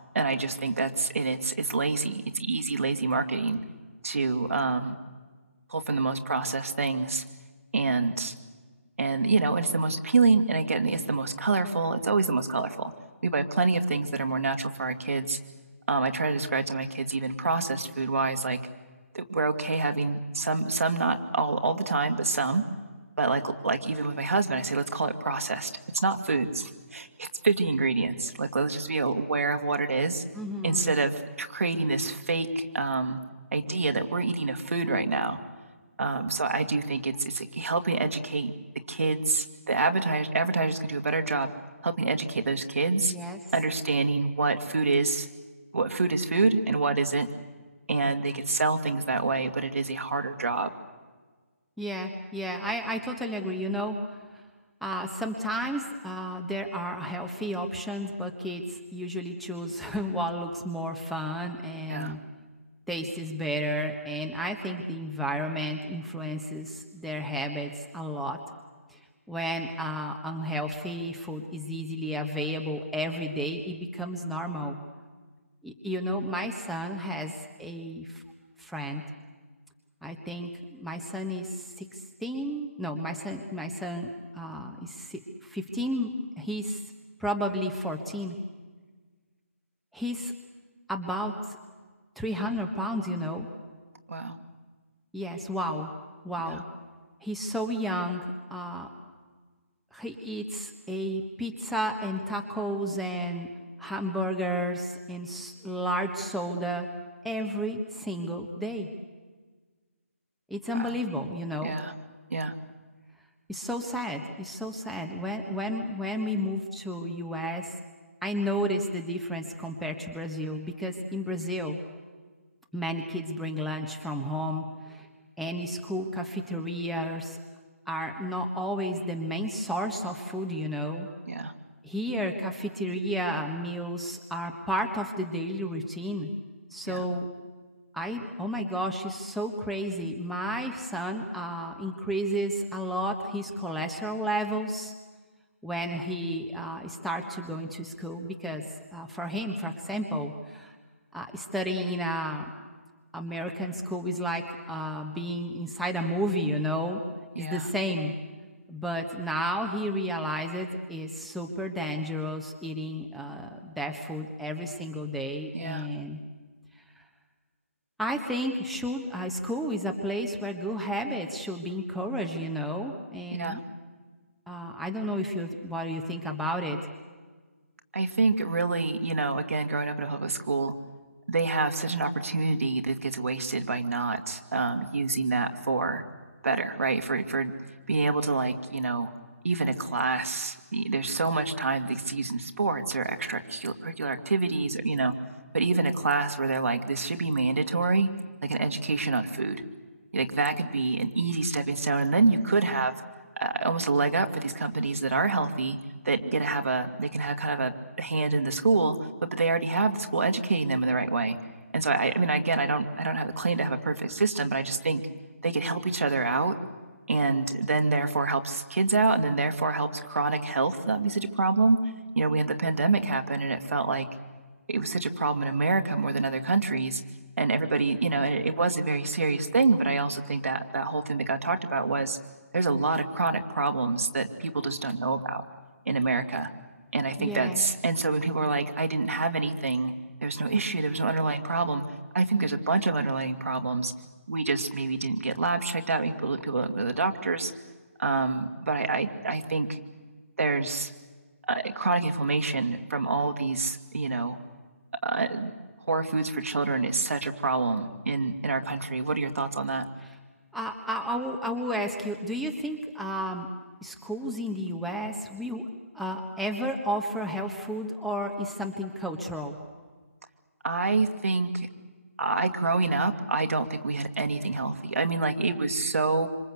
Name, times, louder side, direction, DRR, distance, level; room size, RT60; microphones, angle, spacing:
voice 1, 0.1-3.6 4.0-5.0 5.7-7.2 7.7-8.3 9.0-12.9 13.2-15.4 15.9-18.6 19.1-22.6 23.2-30.2 30.6-33.2 33.5-35.4 36.0-38.5 38.9-41.5 41.8-43.1 43.5-45.3 45.7-47.3 47.9-50.7 61.9-62.1 94.1-94.3 96.5-96.6 110.7-111.0 111.6-111.9 112.3-112.5 131.3-131.5 136.9-137.0 157.4-157.7 165.5-165.9 173.4-173.6 177.9-180.7 181.3-186.0 186.4-187.5 187.9-189.1 189.4-195.1 195.5-198.1 198.4-199.6 200.1-202.9 203.4-205.8 206.0-209.0 209.2-211.4 211.7-215.0 215.4-216.5 217.1-221.8 222.2-224.1 224.7-227.0 227.4-232.2 232.5-235.4 235.9-236.5 236.9-239.9 240.2-241.8 242.1-243.9 244.3-247.5 248.0-249.8 250.4-250.9 251.4-254.4 255.0-255.5 255.9-259.8 270.6-271.7 272.2-276.3, right 3 dB, 70° right, 5 dB, 2.4 m, -26 dB
voice 2, 30.3-30.9 43.0-43.4 51.8-54.0 54.3-54.4 54.8-62.2 62.9-68.4 68.9-69.0 69.3-74.8 75.6-78.2 78.6-79.0 80.0-86.8 87.2-88.4 89.9-90.3 90.9-91.6 92.2-93.5 95.1-95.9 96.2-96.6 97.2-98.9 99.9-103.5 103.8-106.9 107.2-108.9 110.5-111.8 113.5-117.7 118.2-121.8 122.7-125.1 125.4-127.4 127.9-131.1 131.8-136.3 136.7-137.3 137.9-144.9 145.6-148.6 148.9-150.7 151.1-152.5 153.1-157.0 157.4-158.1 158.7-166.2 167.0-167.1 168.0-173.6 174.5-176.9 237.2-237.6 260.0-260.1 260.5-263.5 263.8-265.7 265.9-269.6, equal, ahead, 0 dB, 1.4 m, -32 dB
26.5 x 26.5 x 8.2 m, 1.4 s
figure-of-eight pair, 160°, 8 cm